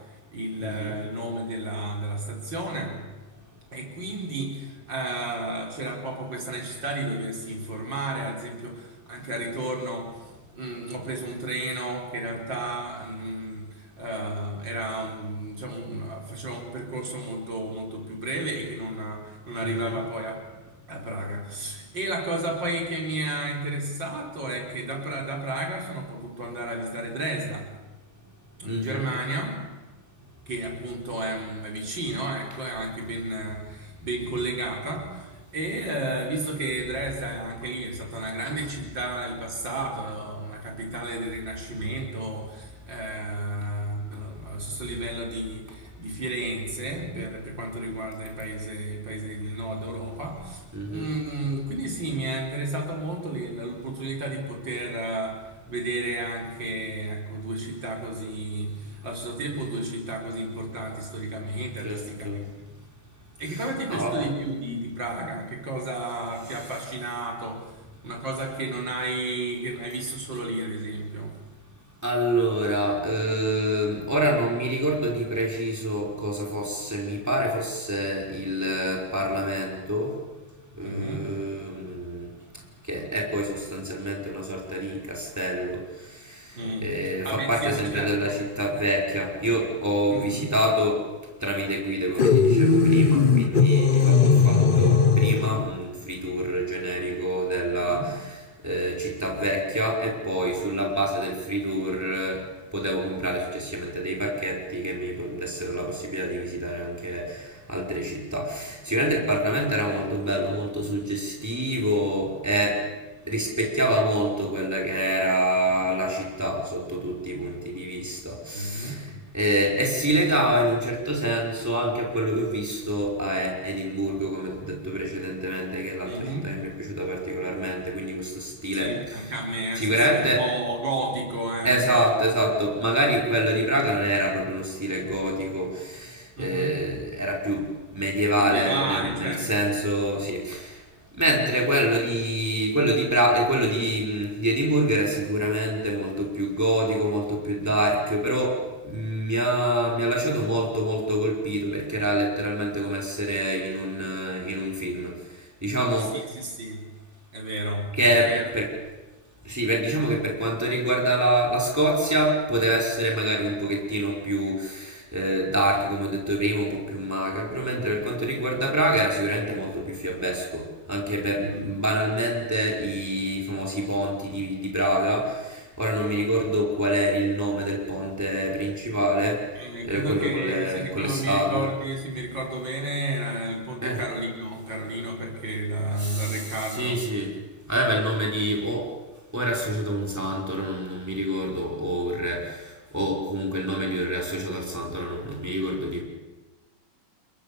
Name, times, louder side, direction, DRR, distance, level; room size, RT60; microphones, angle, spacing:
voice 1, 0.0-3.1 3.7-10.2 10.5-20.5 20.9-27.7 28.6-29.8 30.5-62.5 63.4-67.8 68.0-71.4 80.8-81.3 86.5-86.9 87.2-88.4 90.1-90.5 97.7-98.2 118.5-119.2 126.1-126.6 128.8-132.1 136.4-136.9 138.4-139.7 156.3-156.9 157.3-158.4 171.4-171.7 179.5-187.0, right 1 dB, 65° right, 1 dB, 5.4 m, -32 dB
voice 2, 0.6-1.0 19.6-20.0 28.7-29.1 50.7-51.1 61.8-62.4 63.5-63.6 63.9-64.3 72.0-80.2 80.8-82.3 82.9-85.8 86.3-86.4 86.8-91.0 91.4-102.4 102.7-112.8 113.3-119.0 119.3-129.3 129.8-130.5 131.6-137.7 137.9-140.7 141.2-155.2 155.6-156.2 157.9-158.7 159.5-179.4 179.8-181.7 183.8-184.0 185.9-187.3 187.7-188.9 189.3-192.6 192.9-196.0, right 1 dB, 10° right, -1 dB, 5.4 m, -26 dB
sound 1, 92.2-95.7, left 5 dB, 35° left, 0.8 m, -18 dB
29.5 x 21.5 x 7.1 m, 1.2 s
omnidirectional pair, 2.2 m